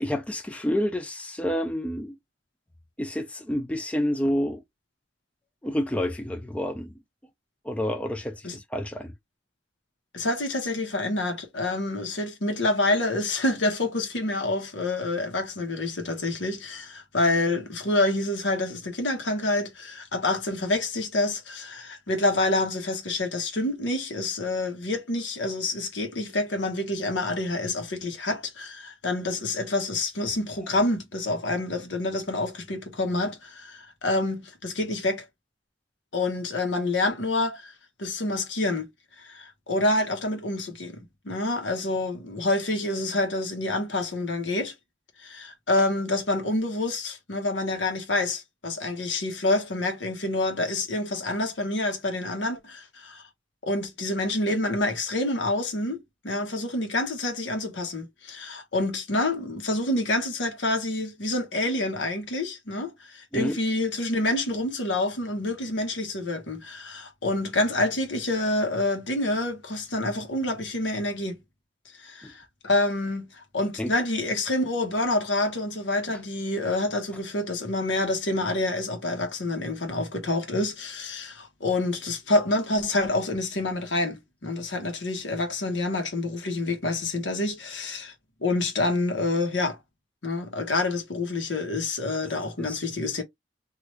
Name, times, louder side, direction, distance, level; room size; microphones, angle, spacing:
voice 1, 0.0-2.2 3.0-4.6 5.6-7.0 7.6-9.1 63.3-63.6 72.2-72.3 73.8-73.9 92.3-92.8, equal, 5° left, 0.4 m, -29 dB
voice 2, 10.1-35.2 36.1-37.7 38.0-38.9 39.2-44.7 45.2-53.3 53.6-71.4 72.0-88.1 88.4-89.8 90.2-93.2, left 2 dB, 85° left, 1.0 m, -27 dB
3.1 x 2.5 x 3.0 m
head